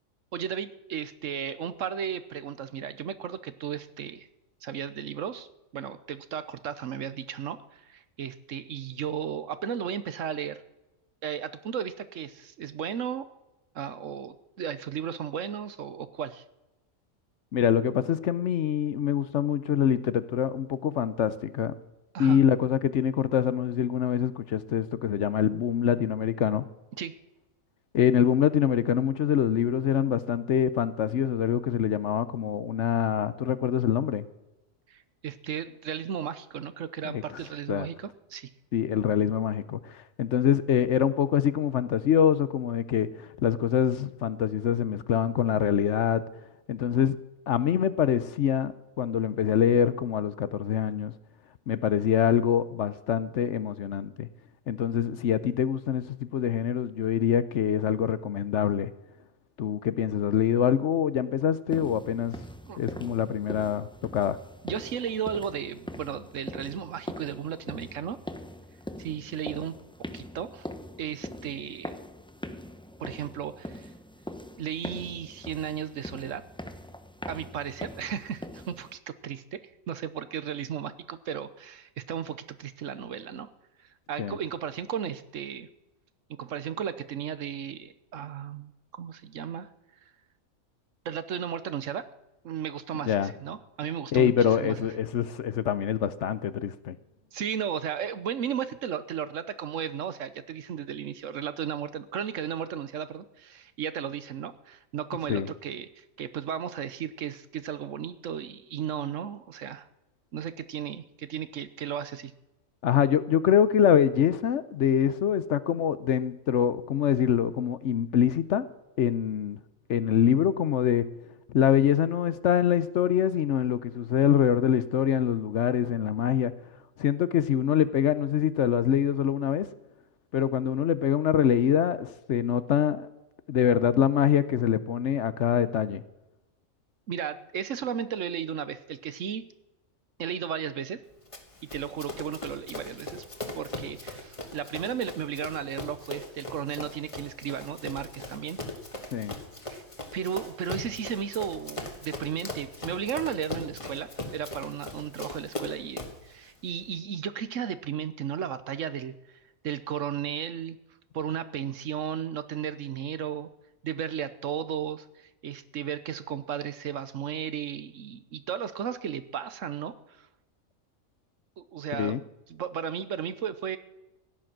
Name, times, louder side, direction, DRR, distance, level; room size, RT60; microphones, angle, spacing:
voice 1, 0.3-4.3 4.6-5.5 5.7-10.6 11.2-13.3 13.7-16.4 22.1-22.4 27.0-27.1 34.9-38.5 62.7-62.8 64.6-68.2 69.0-69.8 70.1-70.7 71.0-72.0 73.0-73.9 74.6-76.4 77.3-79.6 79.9-83.5 84.1-85.7 86.4-89.7 91.0-92.0 92.4-94.8 97.3-109.9 110.3-112.3 137.1-139.4 140.2-141.0 141.7-143.2 143.5-148.6 149.7-149.8 150.1-154.1 154.3-159.1 159.6-160.8 161.1-163.5 163.8-170.3 171.6-172.2 172.5-173.8, right 8 dB, 70° right, 13 dB, 1.2 m, -34 dB
voice 2, 17.5-21.8 22.2-26.6 27.9-34.2 37.0-37.2 37.7-37.9 38.7-46.2 46.7-47.2 47.5-51.1 51.7-54.3 54.7-58.9 59.6-62.4 62.8-64.4 84.2-84.4 93.1-93.3 94.1-97.0 105.3-105.5 112.8-118.6 119.0-119.6 119.9-121.1 121.5-126.5 127.0-129.7 130.3-133.1 133.5-136.0 149.1-149.4 171.9-172.2, left 9 dB, 65° left, 15 dB, 0.9 m, -25 dB
sound 1, 61.7-79.0, left 1 dB, 5° left, 0.7 m, -42 dB
Run, 141.3-156.3, left 2 dB, 25° left, 1.7 m, -39 dB
16.5 x 10.5 x 6.0 m, 0.97 s
omnidirectional pair, 1.4 m